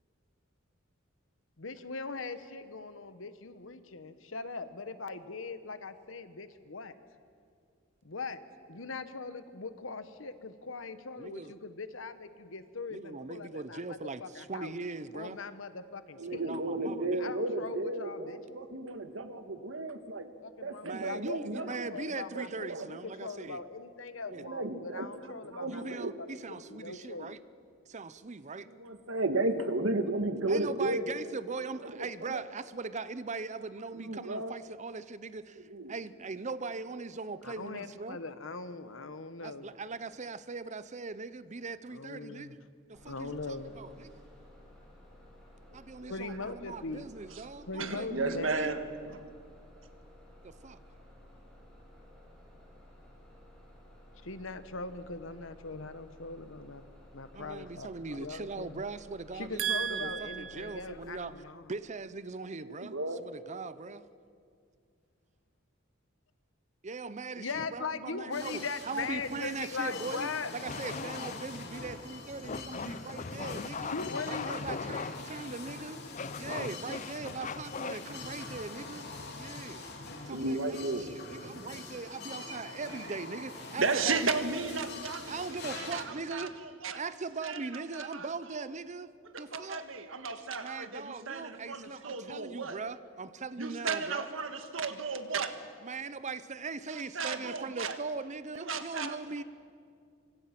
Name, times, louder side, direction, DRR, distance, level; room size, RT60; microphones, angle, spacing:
voice 1, 1.6-6.9 8.0-8.4 8.7-14.7 15.1-16.5 17.2-18.6 20.4-27.4 37.4-39.7 41.9-42.5 43.0-43.8 46.1-47.1 47.7-48.5 48.8-49.1 54.3-56.8 57.1-58.8 59.3-61.7 67.4-70.5 73.9-74.5, left 4 dB, 70° left, 12 dB, 1.2 m, -40 dB
voice 2, 11.2-11.5 12.9-15.4 16.3-17.3 20.8-23.6 24.3-24.4 25.4-27.4 27.9-28.7 30.5-38.2 39.4-42.6 42.9-44.1 45.7-48.7 50.4-50.8 57.3-61.3 61.7-64.0 66.8-73.9 74.3-76.0 76.4-79.0 79.4-79.9 80.2-84.4 85.3-86.5 86.9-89.8 90.6-94.3 95.8-99.4, right 4 dB, 35° right, 15 dB, 0.7 m, -40 dB
voice 3, 16.2-20.3 20.6-21.9 22.3-22.9 24.3-25.1 25.5-26.1 28.7-31.1 31.8-32.4 33.9-34.6 35.7-35.9 46.0-46.1 47.8-48.8 59.6-60.8 62.7-63.2 79.7-79.8 80.3-81.1 83.8-85.4 85.7-86.0 86.3-87.0 87.4-87.6 87.9-88.3 89.3-92.8 93.6-95.6 96.9-98.0 98.6-99.4, right 3 dB, 75° right, 8 dB, 1.6 m, -34 dB
Bus, 42.9-61.1, equal, 5° left, 6.9 m, -55 dB
sound 1, 68.3-86.0, left 3 dB, 55° left, 3.0 m, -45 dB
sound 2, 70.7-81.7, left 4 dB, 35° left, 0.6 m, -41 dB
25.0 x 25.0 x 6.0 m, 2.2 s
head